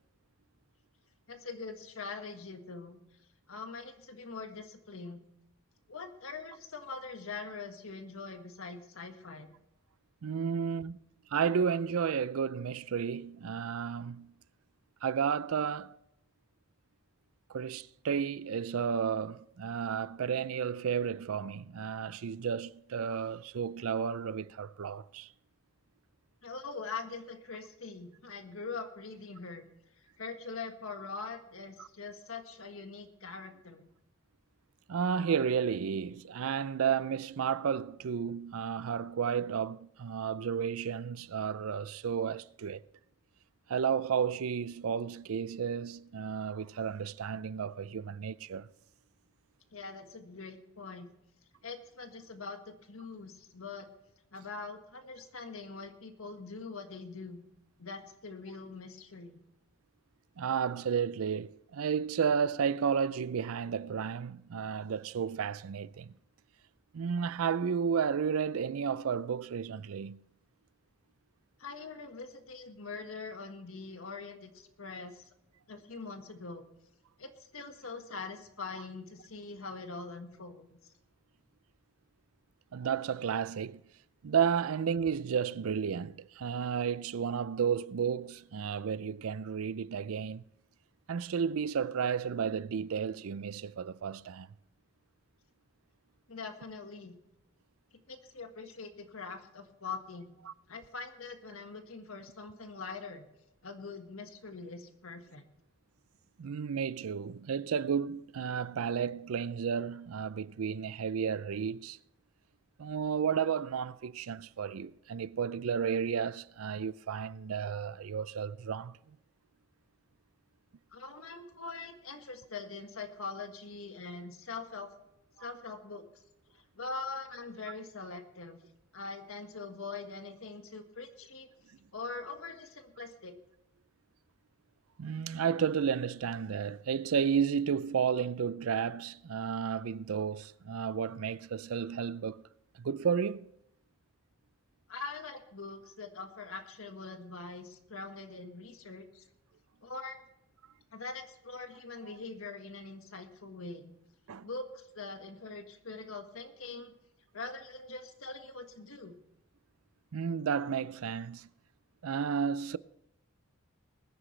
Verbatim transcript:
That's a good strategy, though. Um, I need to be more disciplined. What are some other genres you enjoy besides sci-fi? Mm, I do enjoy a good mystery. Um, Agatha Christie is a, uh perennial favorite for me. Uh, she's just uh, so clever with her plots. Oh, Agatha Christie. I grew up reading her. Hercule Poirot is just such a unique character. Uh, he really is. And uh, Miss Marple, too, uh, her quiet ob- uh, observations are uh, so astute. I love how she solves cases uh, with her understanding of a human nature. Yeah, that's a great point. It's not just about the clues, but about understanding why people do what they do. That's the real mystery. Absolutely. It's a psychology behind the crime uh, that's so fascinating. Mm, have you uh, reread any of her books recently? I revisited Murder on the Orient Express a few months ago. It's still so satisfying to see how it all unfolds. That's a classic. The ending is just brilliant. Uh, it's one of those books uh, where you can read it again and still be surprised by the details you missed for the first time. Definitely. It makes you appreciate the craft of plotting. I find that when I'm looking for something lighter, a good mystery is perfect. Mm, me too. It's a good uh, palate cleanser uh, between heavier reads. Uh, what about non-fictions for you? Any particular areas uh, you find uh, yourself drawn to? Um, I'm quite interested in psychology and self-help self-help books, but I'm very selective. I tend to avoid anything too preachy or overly simplistic. Mm, I totally understand that. It's uh, easy to fall into traps uh, with those. Uh, what makes a self-help book good for you? I like books that offer actionable advice grounded in research or that explore human behavior in an insightful way. Books that encourage critical thinking rather than just telling you what to do. Mm, that makes sense. Uh, so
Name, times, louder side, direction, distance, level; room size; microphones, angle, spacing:
voice 1, 1.3-3.0 3.5-5.3 5.9-9.5 26.4-29.7 30.0-33.9 49.7-51.1 51.6-53.9 54.3-57.4 57.8-59.4 71.6-75.3 75.7-76.6 77.2-80.7 96.3-97.1 98.1-100.3 100.7-103.3 103.6-105.4 120.9-124.9 125.4-126.1 126.7-128.6 128.9-131.5 131.9-133.3 144.9-149.2 149.8-150.2 150.9-153.9 154.4-156.9 157.3-159.2, left 4 dB, 80° left, 1.6 m, -43 dB
voice 2, 10.2-11.0 11.3-14.3 15.0-16.0 17.5-25.3 31.8-31.9 34.9-42.8 43.7-48.7 60.4-66.1 66.9-70.2 82.7-83.8 84.2-90.4 91.1-94.5 100.5-100.6 106.4-112.0 112.8-119.2 135.0-142.4 142.8-143.5 154.3-154.5 160.1-161.5 162.0-162.8, right 7 dB, 85° right, 0.4 m, -32 dB
21.0 x 9.9 x 3.3 m
head